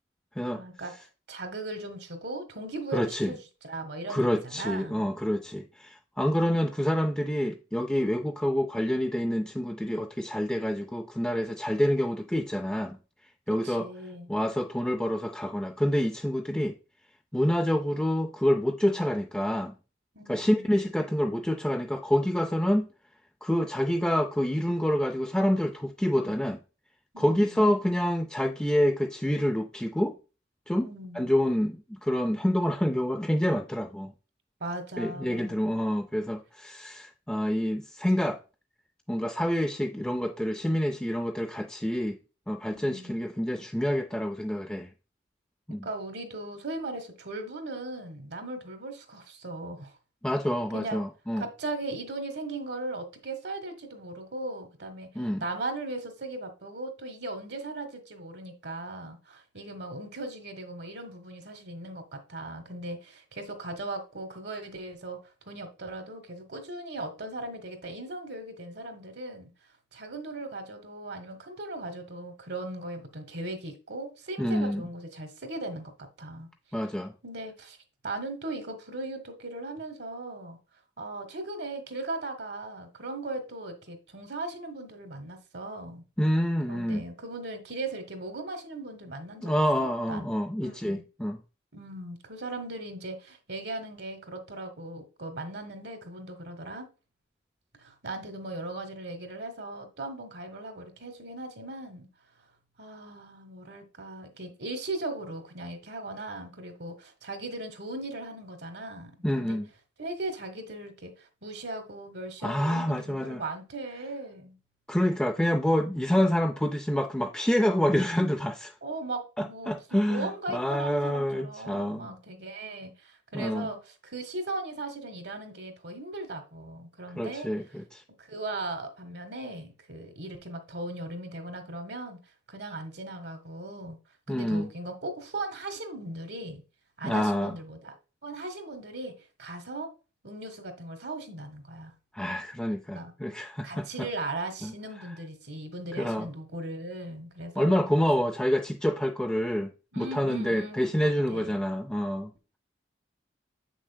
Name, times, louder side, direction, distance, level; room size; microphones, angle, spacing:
voice 1, 0.5-0.9 1.3-3.4 3.6-5.1 13.6-14.3 20.1-20.7 27.1-27.7 30.8-31.3 34.6-35.8 42.7-43.3 45.8-49.9 50.7-51.1 51.4-55.1 55.4-65.2 65.5-69.5 69.9-76.5 77.2-77.8 78.0-80.6 81.0-86.0 86.7-90.3 90.6-91.0 91.7-96.9 97.8-102.1 102.8-109.6 110.0-114.6 118.8-127.5 128.2-132.2 132.5-134.0 134.3-136.6 137.0-137.9 138.2-139.9 140.2-141.9 142.9-143.1 143.6-147.9 149.9-151.8, right 2 dB, 60° right, 1.4 m, -38 dB
voice 2, 2.9-3.3 4.1-13.0 13.5-13.9 14.3-16.8 17.3-19.7 20.3-22.9 23.4-26.6 27.2-30.1 30.7-30.9 31.1-34.1 35.0-38.4 39.1-42.2 42.5-44.9 45.7-45.9 50.2-51.4 55.2-55.4 74.4-74.8 76.7-77.1 86.2-87.0 89.4-91.4 109.2-109.7 112.4-113.4 114.9-118.7 119.4-122.1 123.3-123.7 127.2-128.0 134.3-134.7 137.0-137.5 142.1-143.9 144.6-144.7 146.0-146.3 147.6-152.3, equal, 5° left, 0.4 m, -27 dB
7.9 x 6.1 x 2.2 m
head